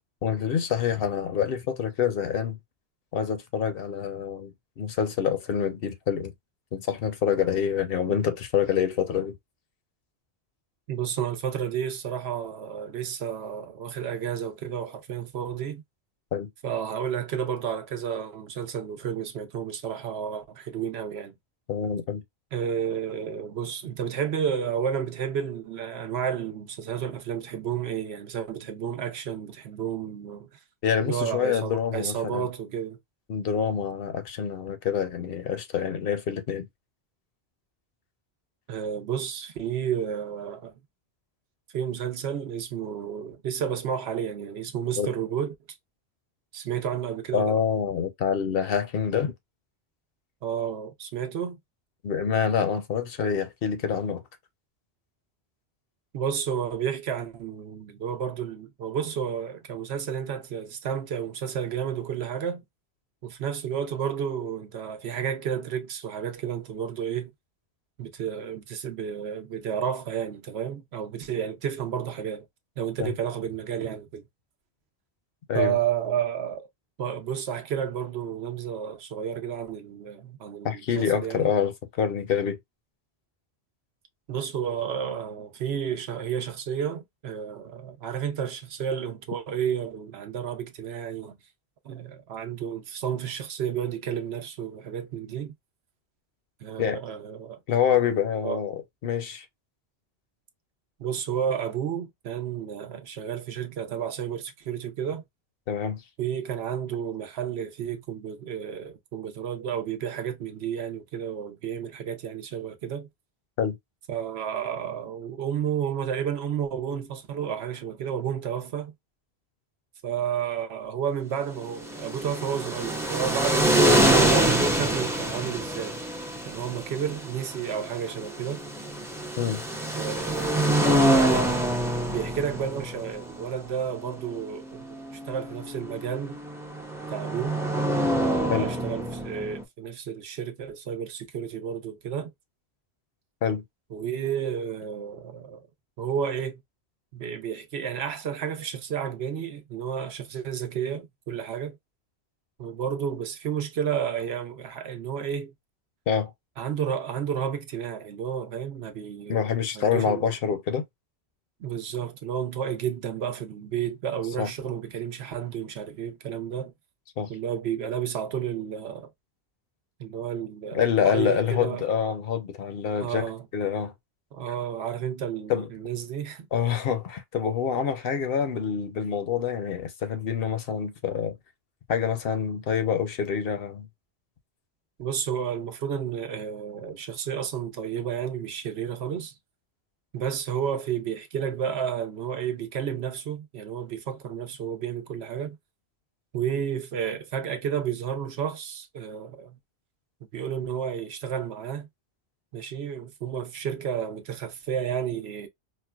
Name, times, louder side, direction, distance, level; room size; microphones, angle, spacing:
voice 1, 0.2-2.6 3.1-6.3 6.7-9.4 16.3-16.5 21.7-22.2 30.8-32.5 33.3-36.7 45.0-45.1 47.3-49.3 52.0-54.2 73.0-73.1 75.5-75.8 80.6-82.6 96.8-97.0 97.7-99.5 105.7-106.0 113.6-113.8 129.4-129.6 138.5-138.7 143.4-143.6 156.1-156.3 159.3-160.8 164.4-164.5 167.2-167.3 170.7-173.9 175.5-175.7 176.5-181.4 181.9-183.9, left 7 dB, 65° left, 0.8 m, -26 dB
voice 2, 10.9-15.8 16.6-21.3 22.5-30.5 31.0-33.0 38.7-40.7 41.7-45.5 46.5-47.6 50.4-51.6 56.1-62.6 63.2-67.3 68.0-72.5 72.8-74.2 75.5-76.7 77.0-81.5 84.3-91.4 91.8-95.5 96.6-97.6 98.4-98.6 101.0-105.2 106.2-113.1 114.1-118.9 120.0-126.0 126.5-128.6 129.9-130.5 130.8-131.5 132.1-136.4 137.1-137.6 138.2-142.3 143.9-145.7 146.0-146.6 147.1-151.8 152.6-155.5 156.6-160.3 161.6-166.7 167.3-169.1 170.0-170.8 171.0-171.8 173.0-173.4 174.3-176.5 185.0-189.3 190.1-195.6 196.3-199.6 200.3-201.9 202.5-205.5, right 8 dB, 80° right, 0.9 m, -31 dB
sound 1, 121.7-139.6, right 1 dB, 5° right, 0.4 m, -26 dB
4.4 x 2.1 x 2.3 m
omnidirectional pair, 1.1 m